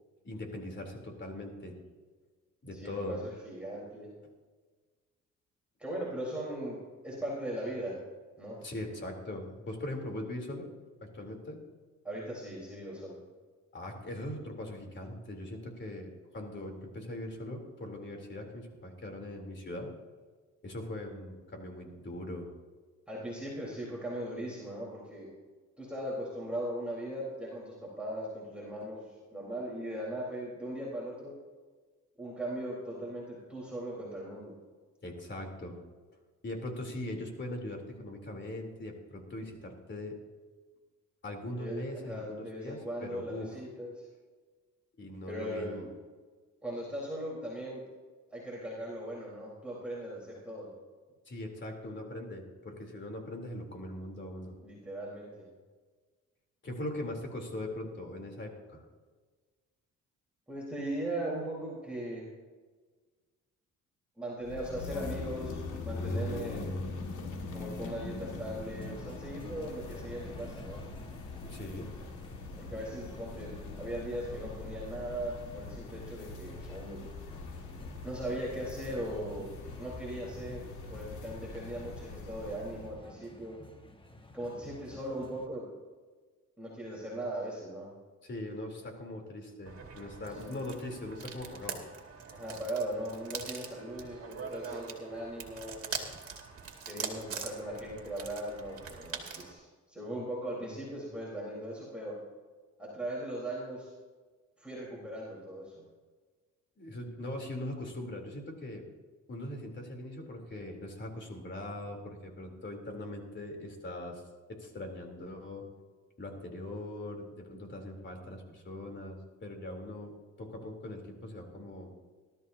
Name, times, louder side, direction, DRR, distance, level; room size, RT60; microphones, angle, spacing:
voice 1, 0.2-1.8 2.6-3.2 8.6-10.7 11.0-11.6 13.7-19.9 20.6-22.5 35.0-35.8 36.4-40.2 41.2-43.6 45.0-45.9 51.3-54.5 56.6-58.8 71.4-71.9 88.2-91.8 106.8-108.9 109.3-114.2 114.5-115.6 116.2-120.1 120.4-121.9, left 1 dB, 40° left, 2 dB, 3.5 m, -41 dB
voice 2, 2.7-4.1 5.8-6.8 7.0-8.0 8.4-8.6 12.0-13.2 23.1-25.3 25.8-31.4 32.2-34.6 41.6-44.1 45.3-45.9 46.6-47.8 48.3-50.7 54.6-55.5 60.5-62.3 64.2-66.7 67.5-70.8 72.6-77.0 78.0-79.5 79.8-80.7 80.9-83.6 84.3-85.7 86.6-87.9 90.3-90.6 92.3-95.8 96.8-102.2 102.8-103.9 104.6-105.8, right 1 dB, 5° right, -6 dB, 4.0 m, -39 dB
sound 1, 64.4-83.0, left 3 dB, 75° left, 2.0 m, -42 dB
sound 2, 68.8-85.5, left 2 dB, 15° left, 1.2 m, -52 dB
sound 3, 89.7-99.5, right 6 dB, 50° right, 2.4 m, -43 dB
19.0 x 13.0 x 2.8 m, 1.4 s
cardioid pair, 90°, 30 cm